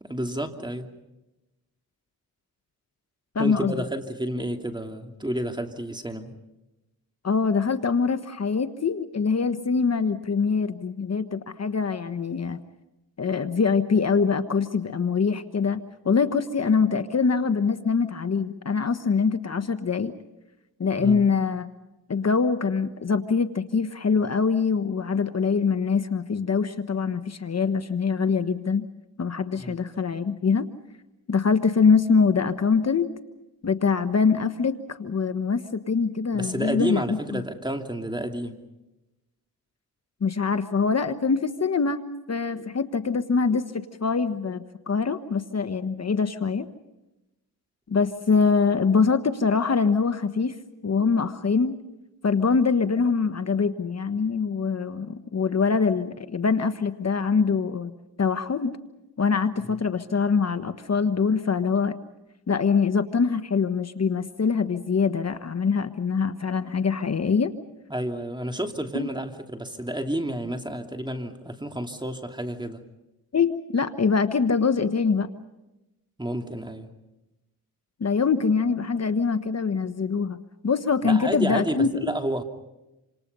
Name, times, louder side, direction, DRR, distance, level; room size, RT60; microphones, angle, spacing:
voice 1, 0.0-0.9 3.4-6.3 21.0-21.2 29.5-29.8 36.3-38.6 59.6-59.8 67.9-72.8 76.2-76.9 81.0-82.4, right 1 dB, 10° right, 5 dB, 2.9 m, -30 dB
voice 2, 3.3-3.7 7.2-12.6 13.2-15.8 16.0-20.1 20.8-21.7 22.1-28.8 29.2-30.7 31.3-33.1 33.6-37.0 37.3-37.4 40.2-46.7 47.9-50.5 50.8-51.8 52.2-57.9 58.2-58.8 59.2-61.9 62.5-67.5 68.9-69.1 73.3-75.3 78.0-80.4 80.6-81.9, left 5 dB, 45° left, 10 dB, 1.3 m, -24 dB
28.0 x 27.0 x 5.5 m, 0.98 s
cardioid pair, 70°, 37 cm